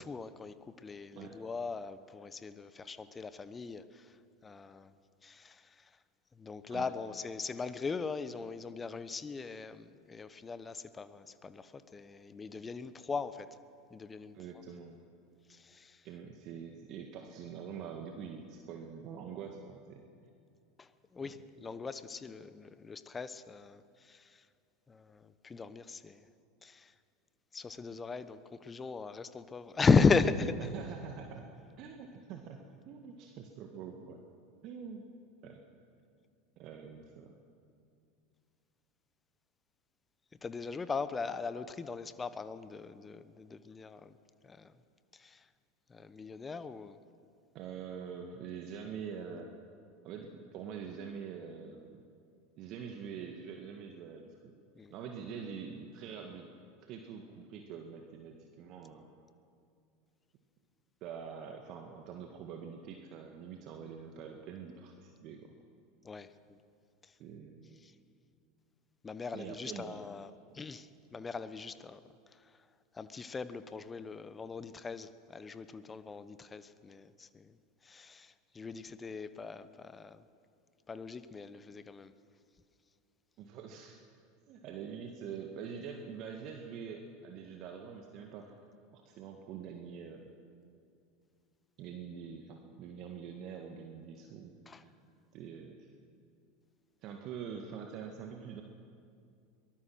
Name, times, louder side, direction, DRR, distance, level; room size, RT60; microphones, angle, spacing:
voice 1, 0.0-4.2 4.4-4.9 5.2-6.0 6.3-13.5 13.9-14.4 15.5-16.1 20.8-24.5 24.9-26.3 26.6-26.9 27.5-30.7 40.4-44.2 44.4-44.7 45.1-45.5 45.9-47.0 54.8-54.9 66.0-66.6 67.0-67.1 67.8-67.9 69.0-72.0 72.3-72.6 72.9-77.6 77.8-80.2 80.9-82.1 94.7-94.8, left 4 dB, 20° left, 13 dB, 1.1 m, -37 dB
voice 2, 14.3-15.0 16.0-20.1 21.2-21.3 30.7-31.5 31.8-34.2 34.6-35.0 35.4-35.6 36.6-37.4 47.5-49.5 50.0-52.0 52.6-54.5 54.9-56.5 56.8-59.1 61.0-65.5 67.2-67.8 69.3-70.0 83.4-84.1 84.5-88.5 88.9-90.3 91.8-94.9 95.3-95.9 97.0-98.6, right 7 dB, 45° right, 3 dB, 1.8 m, -45 dB
23.5 x 19.5 x 6.4 m, 2.4 s
figure-of-eight pair, 80°, 0 cm